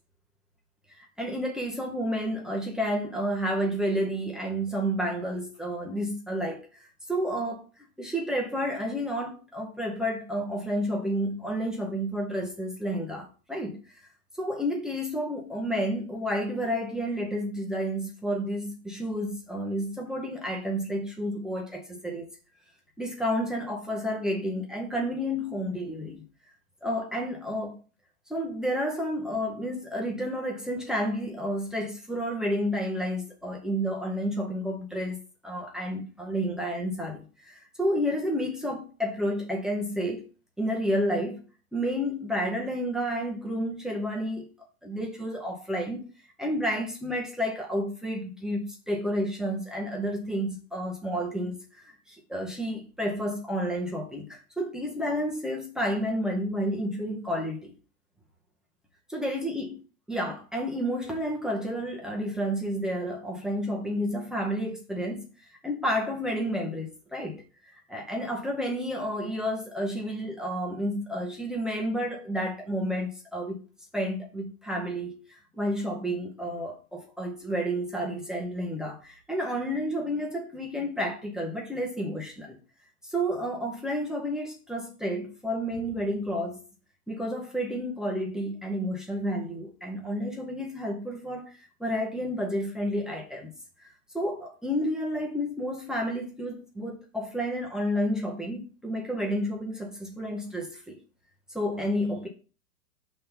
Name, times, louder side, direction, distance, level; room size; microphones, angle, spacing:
voice 1, 0.9-6.8 7.1-7.6 8.0-13.8 14.4-22.3 23.0-26.2 26.8-27.8 28.3-40.2 40.6-41.4 41.7-44.5 44.8-46.1 46.4-57.7 59.1-59.8 60.1-65.2 65.6-73.6 73.9-82.6 83.0-86.6 87.1-93.5 93.8-93.9 94.1-101.0 101.5-102.3, equal, ahead, 0.5 m, -30 dB
5.5 x 3.5 x 5.3 m
hypercardioid pair, 135°, 45 cm